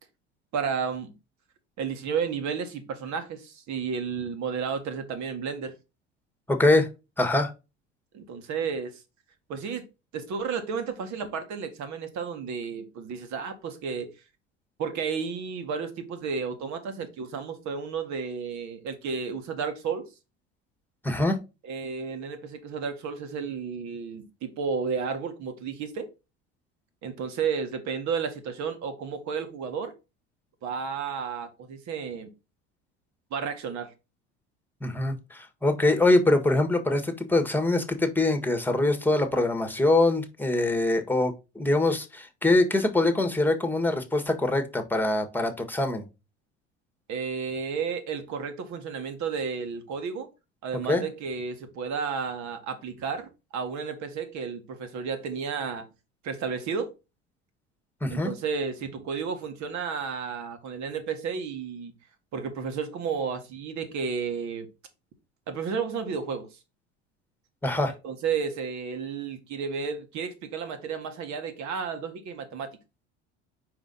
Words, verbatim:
para um, el diseño de niveles y personajes y el modelado tres D también en Blender. Ok, ajá. Entonces, pues sí, estuvo relativamente fácil la parte del examen esta donde pues dices, ah, pues que, porque hay varios tipos de autómatas, el que usamos fue uno de, el que usa Dark Souls. Ajá. Eh, el N P C que usa Dark Souls es el tipo de árbol, como tú dijiste. Entonces, dependiendo de la situación o cómo juega el jugador, va, ¿cómo se dice? Va a reaccionar. Ujú. Ok, oye, pero por ejemplo, para este tipo de exámenes, ¿qué te piden? ¿Que desarrolles toda la programación? Eh, o digamos, ¿qué, qué se podría considerar como una respuesta correcta para, para tu examen? Eh, el correcto funcionamiento del código, ¿Ok? además de que se pueda aplicar a un N P C que el profesor ya tenía preestablecido. Ujú. Entonces, si tu código funciona con el N P C y... Porque el profesor es como así de que... El profesor le gustan los videojuegos. Ajá. Entonces, él quiere ver, quiere explicar la materia más allá de que, ah, lógica y matemática.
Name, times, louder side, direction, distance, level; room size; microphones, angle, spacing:
voice 1, 0.5-1.1 1.8-5.7 8.1-9.0 9.5-9.8 10.1-14.1 14.8-20.1 21.6-26.1 27.0-29.9 30.6-32.3 33.3-33.9 47.1-50.3 50.6-55.9 56.2-56.9 58.1-61.9 62.3-64.7 65.5-66.6 68.0-72.8, right 6 dB, 55° right, 1.7 m, -32 dB
voice 2, 6.5-6.9 7.2-7.5 21.0-21.4 34.8-46.0 50.9-51.0 58.0-58.3 67.6-67.9, left 2 dB, 5° left, 1.5 m, -24 dB
5.1 x 4.9 x 4.1 m
hypercardioid pair, 75°, 34 cm